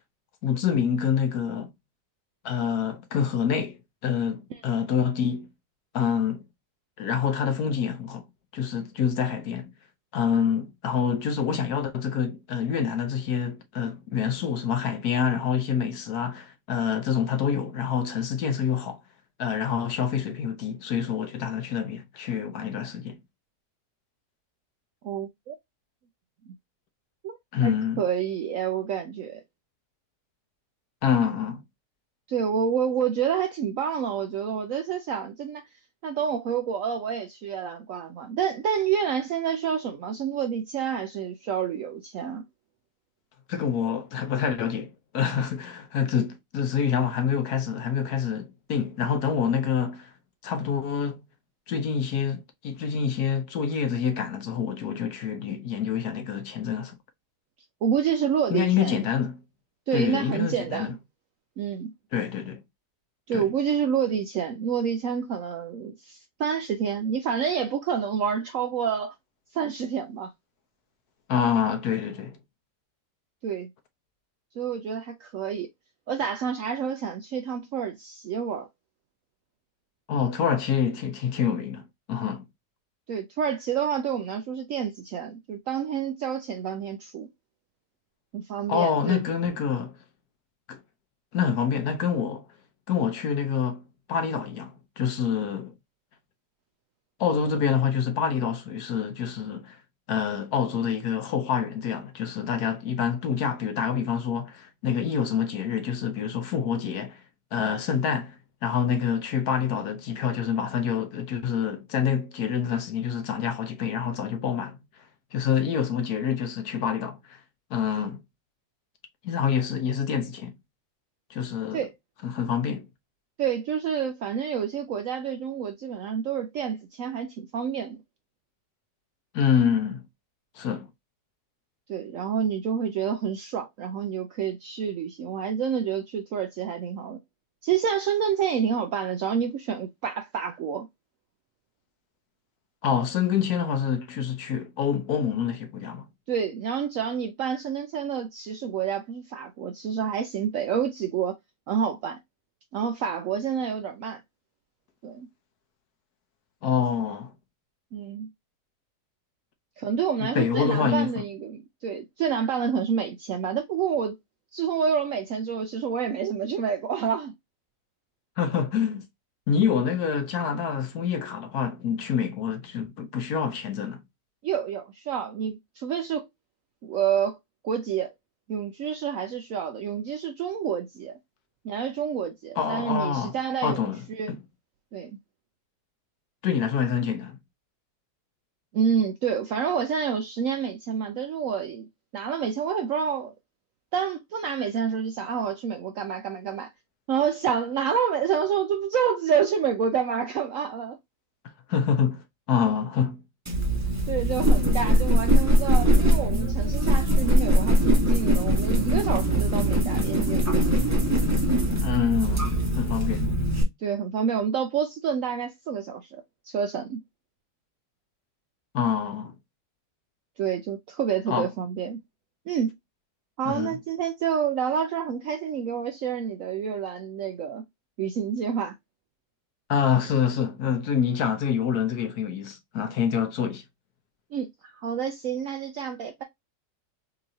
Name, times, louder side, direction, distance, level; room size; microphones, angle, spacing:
voice 1, 0.4-1.7 2.4-5.5 5.9-6.4 7.0-8.2 8.5-9.7 10.1-19.0 19.4-23.2 27.5-28.0 31.0-31.6 43.5-50.1 50.4-51.2 51.7-57.0 58.5-59.4 59.9-60.9 62.1-62.6 63.3-63.5 71.3-72.4 80.1-82.4 88.7-89.9 90.7-90.8 91.3-92.4 92.9-93.8 94.1-95.7 97.2-99.8 100.1-107.2 107.5-108.3 108.6-114.8 115.3-117.4 117.7-118.2 119.2-120.5 121.3-121.8 122.2-122.9 129.3-130.0 130.6-130.9 142.8-146.1 156.6-157.3 160.2-161.2 168.4-169.1 169.5-174.0 182.6-183.3 183.6-184.4 186.4-187.4 201.7-203.2 211.8-213.3 218.7-219.3 221.3-221.5 223.4-223.8 229.7-233.6, left 7 dB, 70° left, 1.2 m, -26 dB
voice 2, 25.0-25.6 26.5-26.6 27.2-27.4 27.6-29.4 32.3-35.6 36.0-42.4 57.8-59.0 59.9-61.0 61.6-61.9 63.3-69.1 69.5-70.3 73.4-73.7 74.6-75.7 76.1-78.7 83.1-87.3 88.3-89.2 121.7-121.9 123.4-128.0 131.9-137.2 137.6-140.9 146.3-151.3 151.7-152.2 152.7-154.2 155.0-155.3 157.9-158.3 159.8-164.2 164.5-167.3 174.4-176.3 176.8-177.4 177.6-178.1 178.5-181.2 181.6-183.8 184.1-184.4 184.9-185.2 188.7-191.9 192.1-193.3 193.9-196.7 197.1-201.0 204.1-210.5 213.8-217.0 220.4-222.0 222.5-222.7 223.4-227.6 228.0-228.7 234.3-236.2, right 8 dB, 75° right, 0.7 m, -28 dB
sound 1, 203.5-213.6, equal, 15° right, 0.6 m, -21 dB
3.8 x 2.9 x 2.6 m
omnidirectional pair, 1.8 m